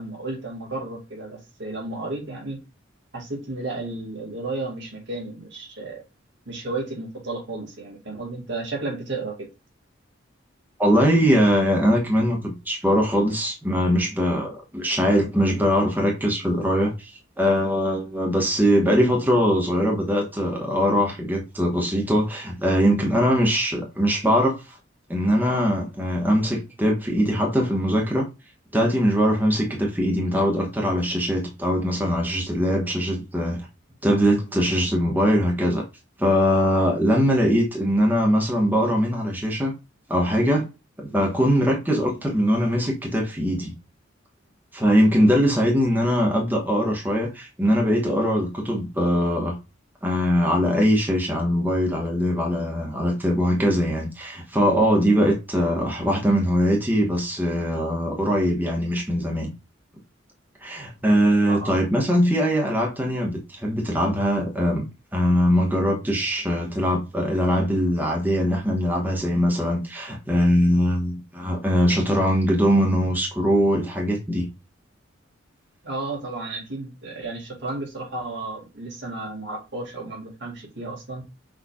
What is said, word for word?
لما قلت اما اجرب كده، بس لما قريت يعني حسيت ان لا، ال- القرايه مش مكاني، مش مش هوايتي المفضله خالص يعني. فاهم قصدي؟ انت شكلك بتقرا كده. والله آه، انا كمان ما كنتش بقرا خالص، ما مش ب... مش عارف، مش بعرف اركز في القرايه. آه بس بقالي فتره صغيره بدات اقرا حاجات بسيطه. آه يمكن انا مش مش بعرف ان انا آه امسك كتاب في ايدي حتى في المذاكره بتاعتي. مش بعرف امسك كتاب في ايدي، متعود اكتر على الشاشات، متعود مثلا على شاشه اللاب، شاشه آه، تابلت، شاشه الموبايل، هكذا. فلما لقيت ان انا مثلا بقرا من على شاشه او حاجه، بكون مركز اكتر من وانا ماسك كتاب في ايدي. فيمكن ده اللي ساعدني ان انا ابدا اقرا شويه، ان انا بقيت اقرا الكتب آه، آه، على اي شاشه، على الموبايل، على اللاب، على على التاب، وهكذا يعني. فاه دي بقت آه، واحده من هواياتي، بس آه، قريب يعني، مش من زمان. آه اه، طيب، مثلا في أي ألعاب تانية بتحب تلعبها؟ آه آه ما جربتش آه، تلعب الألعاب العادية اللي احنا بنلعبها، زي مثلا آه آه شطرنج، دومينو، سكرو، الحاجات دي؟ اه طبعا اكيد. يعني الشطرنج الصراحه لسه ما ما اعرفهاش او ما بفهمش فيها اصلا.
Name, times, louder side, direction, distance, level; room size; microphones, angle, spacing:
voice 1, 0.0-2.6 3.1-6.0 6.5-9.5 61.5-61.7 75.8-81.2, right 2 dB, 65° right, 2.1 m, -33 dB
voice 2, 10.8-17.1 17.4-24.7 25.1-28.2 28.7-33.7 34.0-35.8 36.2-39.7 40.1-40.6 41.0-43.7 44.7-49.6 50.0-59.5 60.6-64.8 65.1-74.5, equal, 10° right, 1.2 m, -21 dB
6.4 x 3.3 x 2.3 m
head